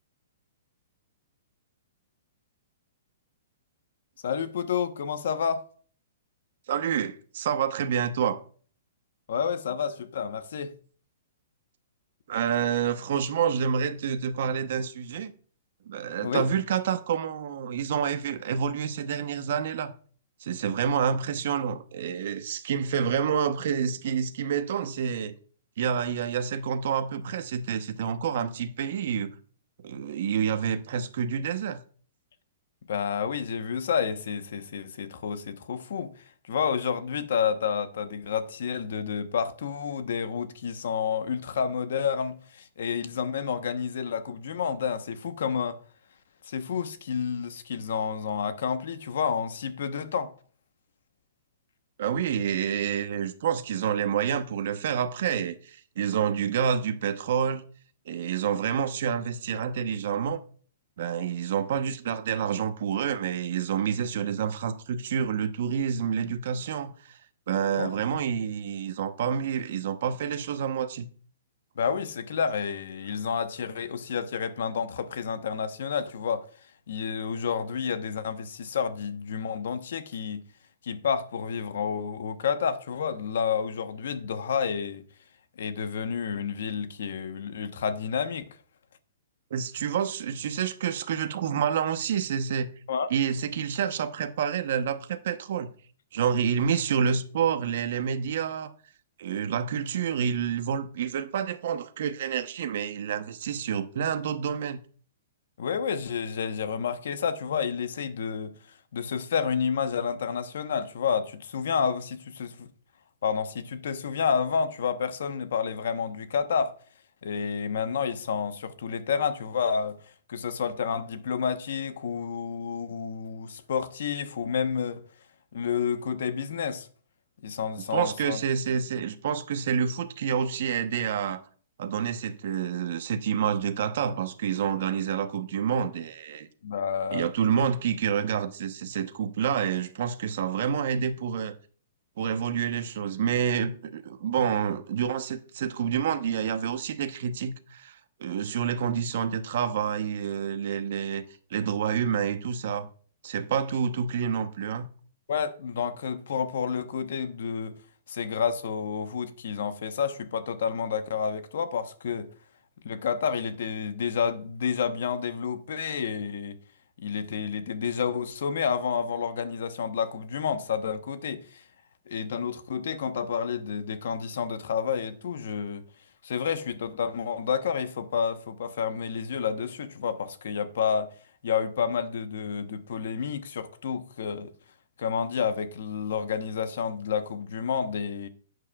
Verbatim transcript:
Salut poto, comment ça va? Salut, ça va très bien et toi? Ouais, ouais, ça va, super, merci. Euh, franchement, j'aimerais te, te parler d'un sujet. Euh, t'as vu Oui? le Qatar, comment ils ont évo- évolué ces dernières années-là? C'est, c'est vraiment impressionnant. Et ce qui me fait vraiment impré- ce qui, ce qui m'étonne, c'est il y a, il y a, il y a cinquante ans à peu près, c'était, c'était encore un petit pays. Euh, il y avait presque du désert. Bah oui, j'ai vu ça et c'est c'est c'est c'est trop c'est trop fou. Tu vois, aujourd'hui, t'as t'as t'as des gratte-ciel de de partout, des routes qui sont ultra modernes et ils ont même organisé la Coupe du Monde, hein. C'est fou comme euh, c'est fou ce qu'ils ce qu'ils ont, ont accompli, tu vois, en si peu de temps. Ah oui, et je pense qu'ils ont les moyens pour le faire après. Ils ont du gaz, du pétrole, et ils ont vraiment su investir intelligemment. Ben, ils n'ont pas juste gardé l'argent pour eux, mais ils ont misé sur les infrastructures, le tourisme, l'éducation. Ben, Ouais. vraiment, ils, ils ont pas mis, ils ont pas fait les choses à moitié. Bah oui, c'est clair, et ils ont attiré, aussi attiré plein d'entreprises internationales, tu vois. Il- Aujourd'hui, il y a des investisseurs du, du monde entier qui, qui partent pour vivre au, au Qatar, tu vois. Là, aujourd'hui, Doha est, est devenue une ville qui est ultra dynamique. Et si tu vois, tu sais ce que, ce que je trouve malin aussi, c'est, c'est, Ouais. il- c'est qu'ils cherchent à préparer le- l'après-pétrole. Genre, ils misent sur le sport, les, les médias, euh, la culture. Ils veulent, ils veulent pas dépendre que de l'énergie, mais ils investissent sur plein d'autres domaines. Oui, oui, j'ai j'ai- j'ai remarqué ça, tu vois, il essaye de, de se faire une image à l'international, tu vois, tu te souviens, euh, si tu te, sou- pardon, si tu te souviens avant, tu vois, personne ne parlait vraiment du Qatar, et maintenant ils sont sur tous les terrains, tu vois, euh, que ce soit le terrain diplomatique ou, ou sportif, ou même euh, le côté business, ils sont, ils Je sont, pense ils que sont... c'est, c'est, c'est, je pense que c'est le foot qui a aussi aidé à, à donner cette, euh, cette image de Qatar parce qu'ils ont organisé la Coupe du Monde et il y a Bah, tout le monde qui, qui regarde ce- ce- cette coupe-là et je pense que ça a vraiment aidé pour, euh, pour évoluer les choses. Mais euh, bon, durant cette, cette Coupe du Monde, il y, a- il y avait aussi des critiques euh, sur les conditions de travail, euh, les, les, les droits humains et tout ça. C'est pas tout, tout clean non plus, hein. ouais, donc euh, pour, pour le côté de c'est grâce au foot qu'ils ont fait ça, je suis pas totalement d'accord avec toi parce que le Qatar, il était déjà, déjà bien développé et il était, il était déjà au sommet avant, avant l'organisation de la Coupe du Monde, ça d'un côté. Et d'un autre côté, quand tu as parlé des des conditions de travail et tout, je, c'est vrai, je suis totalement d'accord. Il faut pas, faut pas fermer les yeux là-dessus, tu vois, parce qu'il y a pas, il y a eu pas mal de, de, de polémiques, surtout que, comment dire, avec l'organisation de la Coupe du Monde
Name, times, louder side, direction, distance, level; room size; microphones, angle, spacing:
voice 1, 4.2-5.7 9.3-10.7 16.2-16.5 32.9-45.8 46.4-50.3 67.8-68.0 71.8-76.4 76.9-80.4 80.8-85.0 85.6-88.6 92.9-93.1 105.6-108.5 108.9-112.7 113.2-116.7 117.2-120.0 120.3-125.0 125.5-126.9 127.4-128.4 136.6-137.3 155.3-157.8 158.1-162.3 162.8-166.6 167.0-171.6 172.1-175.9 176.2-181.1 181.4-184.5 185.0-188.3, left 7 dB, 70° left, 1.0 m, -30 dB
voice 2, 6.7-8.4 12.3-15.3 15.9-19.9 20.4-25.3 25.8-29.3 29.8-31.8 52.0-57.6 58.1-60.4 61.0-67.2 67.5-71.1 89.5-92.7 93.1-95.7 96.1-98.7 99.2-104.8 127.9-131.4 131.8-136.5 137.1-141.6 142.2-151.2 151.5-152.9 153.2-154.9, right 7 dB, 55° right, 0.9 m, -28 dB
11.0 x 8.0 x 2.4 m
hypercardioid pair, 165°, 0 cm